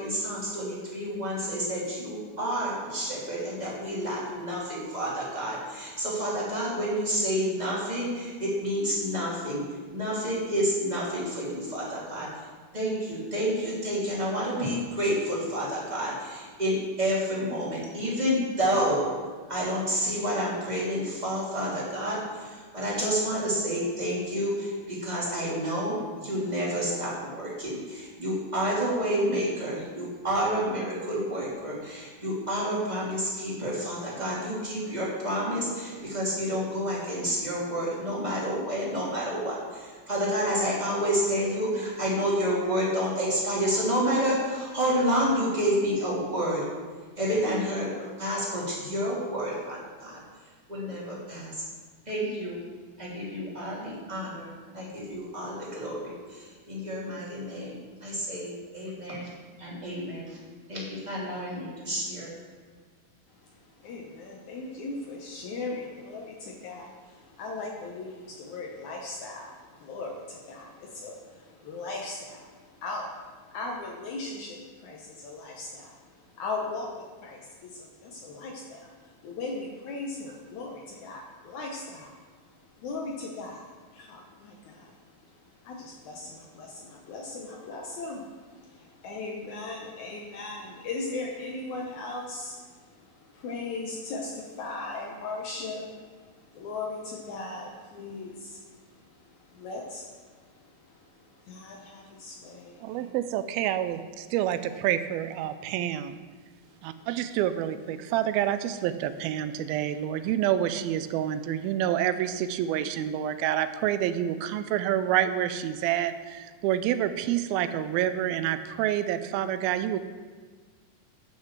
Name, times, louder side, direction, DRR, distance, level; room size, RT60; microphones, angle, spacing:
voice 1, 0.0-9.6 9.9-12.4 12.7-19.1 19.5-46.6 47.2-50.2 50.7-51.6 52.0-52.6 53.0-59.3 59.6-60.4 60.7-62.3, equal, 10° right, -6 dB, 2.6 m, -29 dB
voice 2, 63.8-73.2 73.5-82.2 82.8-85.4 85.6-100.8 101.1-103.1 106.6-107.1, left 3 dB, 70° left, 0 dB, 2.0 m, -38 dB
voice 3, 102.8-106.2 106.8-120.0, right 11 dB, 85° right, 11 dB, 2.4 m, -28 dB
9.9 x 6.4 x 7.3 m, 1.5 s
omnidirectional pair, 4.2 m